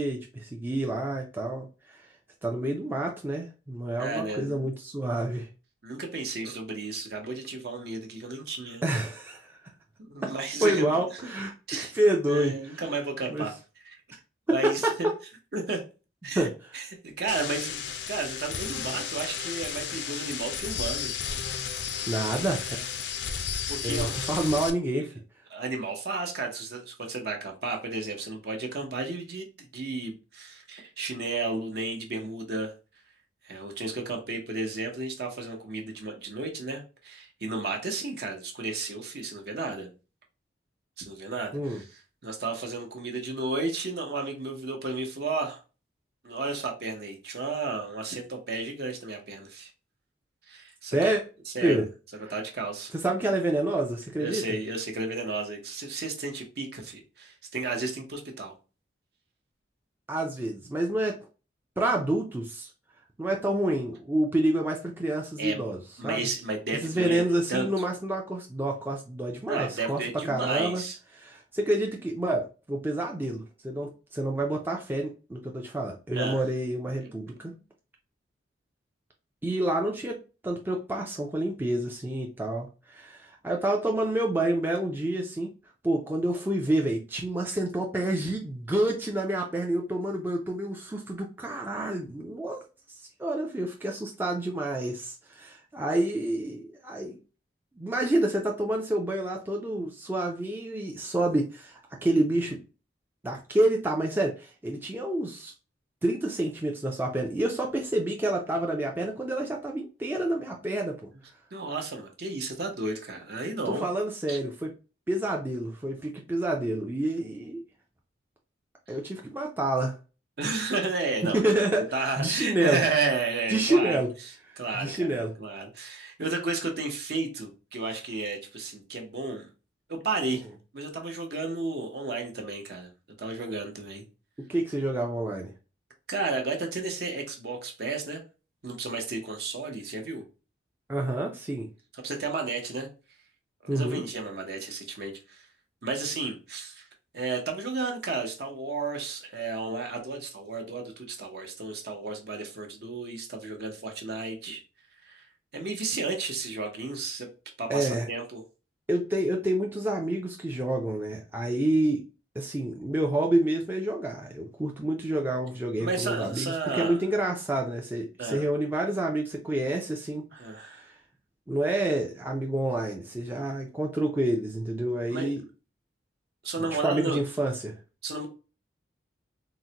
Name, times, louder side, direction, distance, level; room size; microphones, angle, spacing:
voice 1, 0.0-2.1 2.4-5.5 8.8-9.6 10.2-10.3 10.6-12.5 13.3-13.5 14.5-15.2 16.4-16.8 22.1-22.8 23.8-25.1 41.5-41.8 50.9-51.2 51.6-51.9 52.9-54.4 60.1-61.2 61.8-62.7 63.2-66.3 66.8-70.0 70.3-70.8 71.2-77.6 79.4-85.5 85.8-92.6 92.9-97.2 97.8-102.6 103.2-105.5 106.0-111.0 113.7-114.7 115.1-117.6 118.9-119.9 121.2-122.8 123.5-124.1 124.8-125.3 134.5-135.5 140.9-141.7 143.7-144.0 157.7-158.1 158.9-162.0 162.4-170.2 171.5-175.4 176.6-177.7, right 1 dB, 10° right, 0.4 m, -28 dB
voice 2, 4.0-4.7 5.8-8.8 10.0-10.9 11.7-11.9 12.3-13.5 13.9-14.0 14.5-15.1 15.5-15.8 16.2-16.5 16.7-21.1 22.7-22.8 23.7-24.3 25.5-32.7 33.4-39.9 41.0-41.8 42.2-45.6 46.2-49.7 50.5-51.0 51.5-51.9 52.3-52.9 54.2-58.5 65.4-65.6 66.0-67.2 67.5-67.7 69.5-71.0 76.1-76.4 77.0-77.1 111.5-113.9 114.3-114.4 118.9-119.0 120.4-121.5 121.9-124.0 124.6-129.5 129.9-130.4 130.7-132.9 133.2-134.0 136.1-138.2 138.6-140.2 142.0-142.9 143.6-145.5 145.8-146.9 147.1-154.6 155.1-155.3 155.5-157.3 157.6-158.4 165.8-167.1 168.2-168.5 170.3-170.9 175.1-175.3 176.4-177.2 178.0-178.3, right 3 dB, 60° right, 0.8 m, -33 dB
sound 1, 17.3-24.7, left 7 dB, 70° left, 0.4 m, -33 dB
3.8 x 2.1 x 2.8 m
head